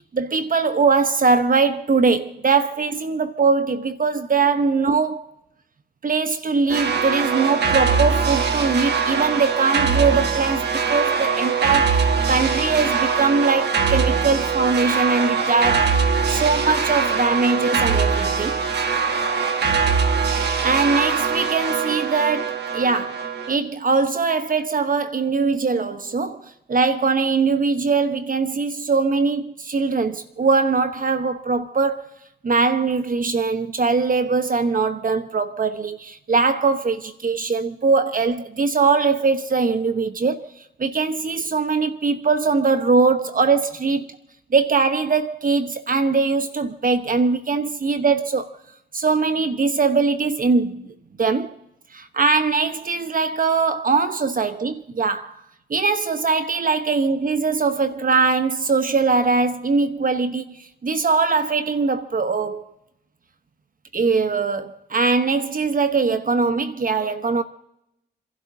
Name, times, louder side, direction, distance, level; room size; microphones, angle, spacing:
voice 1, 0.1-5.3 6.0-15.9 16.3-18.6 20.6-32.1 32.4-44.1 44.5-48.5 48.9-50.9 51.2-51.6 51.9-55.4 55.7-62.6 63.9-67.4, right 4 dB, 55° right, 1.0 m, -21 dB
sound 1, 6.7-23.6, right 5 dB, 75° right, 1.5 m, -22 dB
30.0 x 12.0 x 2.7 m
supercardioid pair, 45°, 18 cm